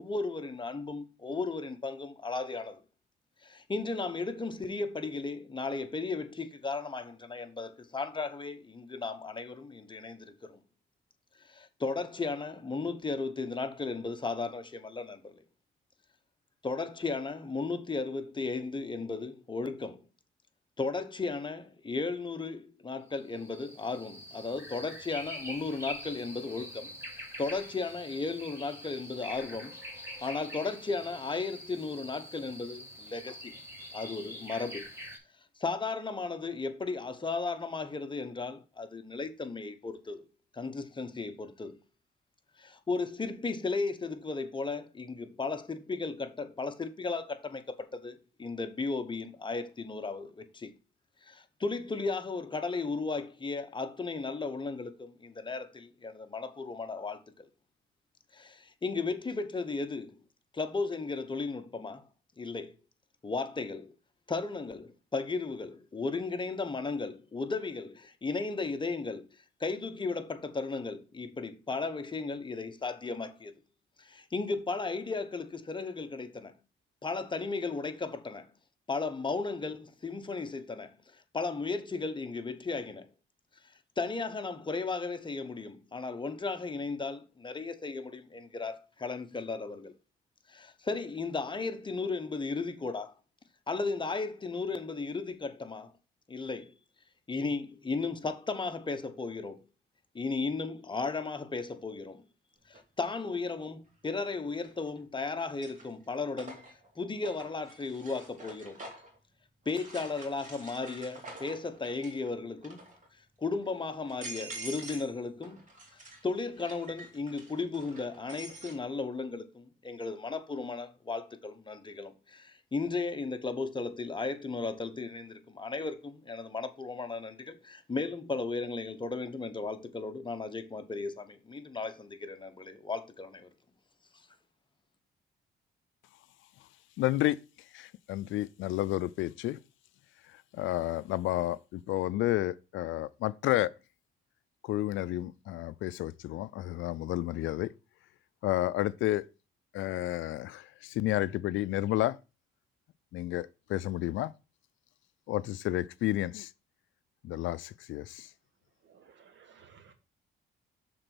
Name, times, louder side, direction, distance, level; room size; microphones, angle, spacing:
voice 1, 0.0-2.8 3.4-10.6 11.4-15.4 16.6-20.1 20.8-26.9 27.4-29.8 30.2-33.5 33.9-34.9 35.6-40.2 40.5-41.8 42.6-50.7 51.2-57.5 58.3-60.2 60.5-62.1 62.4-62.8 63.2-63.9 64.3-69.3 69.6-73.5 74.0-76.6 77.0-78.5 78.9-81.0 81.3-83.1 84.0-89.9 90.5-93.1 93.7-95.9 96.3-96.7 97.3-99.6 100.1-102.2 102.7-106.6 107.0-108.8 109.7-112.9 113.4-115.6 116.2-133.5, left 4 dB, 25° left, 1.0 m, -35 dB
sound 1, 23.1-35.2, equal, 10° right, 2.6 m, -45 dB
sound 2, 102.7-102.8 104.5-105.0 105.4-109.2 109.7-112.3 112.6-113.1 113.6-113.7 114.1-115.1 115.4-118.8, right 2 dB, 40° right, 2.7 m, -47 dB
voice 2, 137.0-137.4 137.7-139.6 140.3-143.7 144.6-147.7 148.4-149.3 149.7-152.2 153.1-154.3 155.3-156.5 157.2-158.3, left 15 dB, 75° left, 0.4 m, -31 dB
voice 3, 158.8-159.9, right 7 dB, 65° right, 1.4 m, -58 dB
6.6 x 4.0 x 6.0 m
cardioid pair, 90°, 20 cm